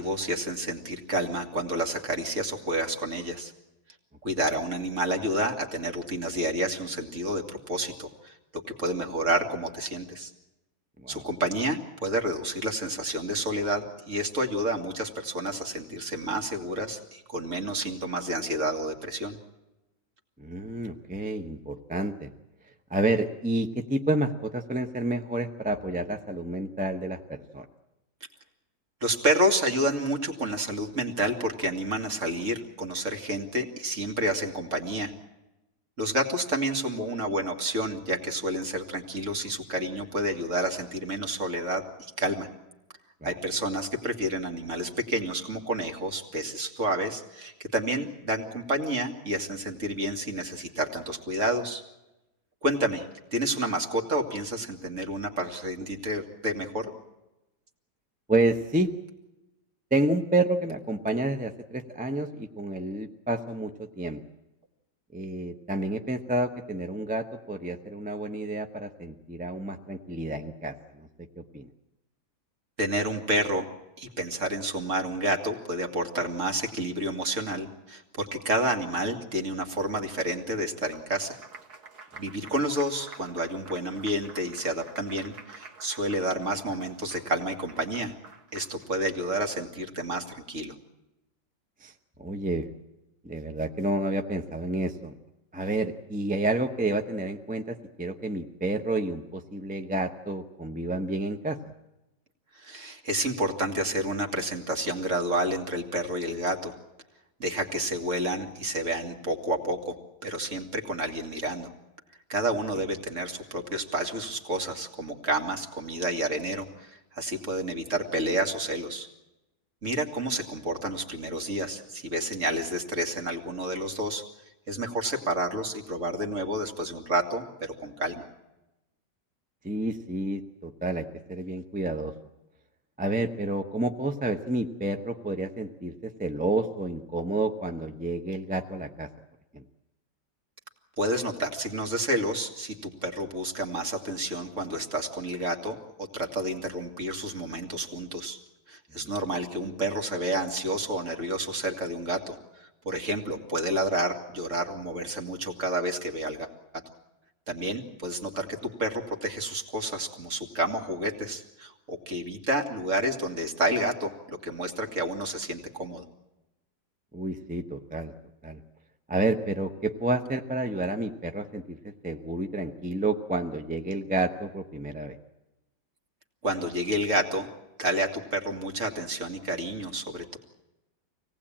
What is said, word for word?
voz y hacen sentir calma cuando las acaricias o juegas con ellas. Cuidar a un animal ayuda a tener rutinas diarias y un sentido de propósito, lo que puede mejorar cómo te sientes. Su Wow. compañía puede reducir la sensación de soledad y esto ayuda a muchas personas a sentirse más seguras y con menos síntomas de ansiedad o depresión. Mm, ok, importante. A ver, ¿y qué tipo de mascotas suelen ser mejores para apoyar la salud mental de las personas? Los perros ayudan mucho con la salud mental porque animan a salir, conocer gente y siempre hacen compañía. Los gatos también son una buena opción, ya que suelen ser tranquilos y su cariño puede ayudar a sentir menos soledad y calma. Hay Claro. personas que prefieren animales pequeños como conejos, peces o aves, que también dan compañía y hacen sentir bien sin necesitar tantos cuidados. Cuéntame, ¿tienes una mascota o piensas en tener una para sentirte mejor? Pues sí, tengo un perro que me acompaña desde hace tres años y con él paso mucho tiempo. Eh, también he pensado que tener un gato podría ser una buena idea para sentir aún más tranquilidad en casa. No sé qué opinas. Tener un perro y pensar en sumar un gato puede aportar más equilibrio emocional porque cada animal tiene una forma diferente de estar en casa. Vivir con los dos, cuando hay un buen ambiente y se adaptan bien, suele dar más momentos de calma y compañía. Esto puede ayudar a sentirte más tranquilo. Oye, de verdad que no, no había pensado en eso. A ver, ¿y hay algo que deba tener en cuenta si quiero que mi perro y un posible gato convivan bien en casa? Es importante hacer una presentación gradual entre el perro y el gato. Deja que se huelan y se vean poco a poco, pero siempre con alguien mirando. Cada uno debe tener su propio espacio y sus cosas, como camas, comida y arenero. Así pueden evitar peleas o celos. Mira cómo se comportan los primeros días. Si ves señales de estrés en alguno de los dos, es mejor separarlos y probar de nuevo después de un rato, pero con calma. Sí, sí, total, hay que ser bien cuidadoso. A ver, pero ¿cómo puedo saber si mi perro podría sentirse celoso o incómodo cuando llegue el gato a la casa, por ejemplo? Puedes notar signos de celos si tu perro busca más atención cuando estás con el gato o trata de interrumpir sus momentos juntos. Es normal que un perro se vea ansioso o nervioso cerca de un gato. Por ejemplo, puede ladrar, llorar o moverse mucho cada vez que ve al gato. También puedes notar que tu perro protege sus cosas como su cama o juguetes o que evita lugares donde está el gato, lo que muestra que aún no se siente cómodo. Uy, sí, total, total. A ver, pero ¿qué puedo hacer para ayudar a mi perro a sentirse seguro y tranquilo cuando llegue el gato por primera vez? Cuando llegue el gato, dale a tu perro mucha atención y cariño, sobre todo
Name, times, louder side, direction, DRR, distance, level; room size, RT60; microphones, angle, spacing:
voice 1, 0.0-3.5 4.2-8.4 8.8-10.3 11.1-19.4 29.0-35.1 36.0-42.5 43.2-51.8 52.6-53.1 53.3-56.9 72.8-73.6 74.0-81.4 82.2-88.1 88.5-90.7 102.5-106.8 107.4-109.9 110.2-111.7 112.3-119.1 119.8-124.2 124.7-128.3 141.0-148.4 148.7-156.5 157.5-166.0 176.4-177.5 177.8-180.4, right 1 dB, 45° right, 3 dB, 2.5 m, -29 dB
voice 2, 20.4-22.3 22.9-27.6 43.2-43.3 58.3-58.9 59.9-64.2 65.1-71.1 71.4-71.7 91.8-91.9 92.2-92.7 93.2-95.2 95.5-101.6 129.6-132.1 133.0-139.1 139.5-139.6 167.1-168.1 168.4-168.6 169.1-175.2, right 2 dB, 5° right, 6 dB, 0.7 m, -29 dB
Applause, 80.3-89.0, right 4 dB, 65° right, 2.1 m, -49 dB
25.5 x 18.5 x 8.8 m, 0.97 s
omnidirectional pair, 1.8 m